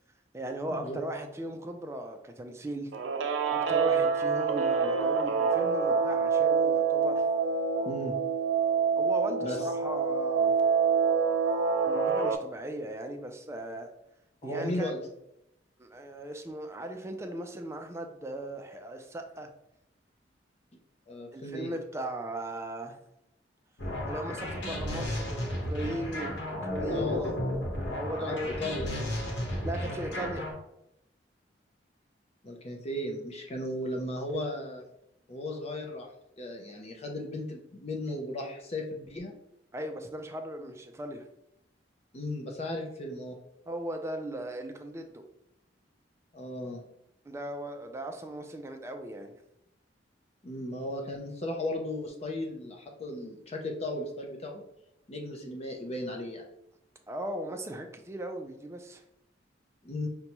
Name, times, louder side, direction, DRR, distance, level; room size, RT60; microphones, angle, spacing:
voice 1, 0.3-2.9 3.5-7.3 9.0-10.5 11.9-13.9 14.4-14.9 15.8-19.5 21.3-23.0 24.1-26.3 26.6-27.3 27.9-28.6 29.6-30.4 39.7-41.2 43.7-45.2 47.3-49.3 57.1-59.0, right 1 dB, 15° right, 5 dB, 0.4 m, -37 dB
Guitar, 2.9-12.4, right 5 dB, 85° right, 0.4 m, -26 dB
voice 2, 14.4-15.0 21.1-21.7 26.9-27.3 28.2-28.9 32.4-34.8 35.3-36.1 36.4-39.3 42.1-43.4 46.3-46.8 50.4-54.6 55.1-56.4 59.8-60.1, left 1 dB, 35° left, 1 dB, 0.6 m, -35 dB
sound 1, 23.8-30.5, left 1 dB, 75° left, 1.0 m, -33 dB
5.2 x 2.2 x 2.9 m, 0.81 s
head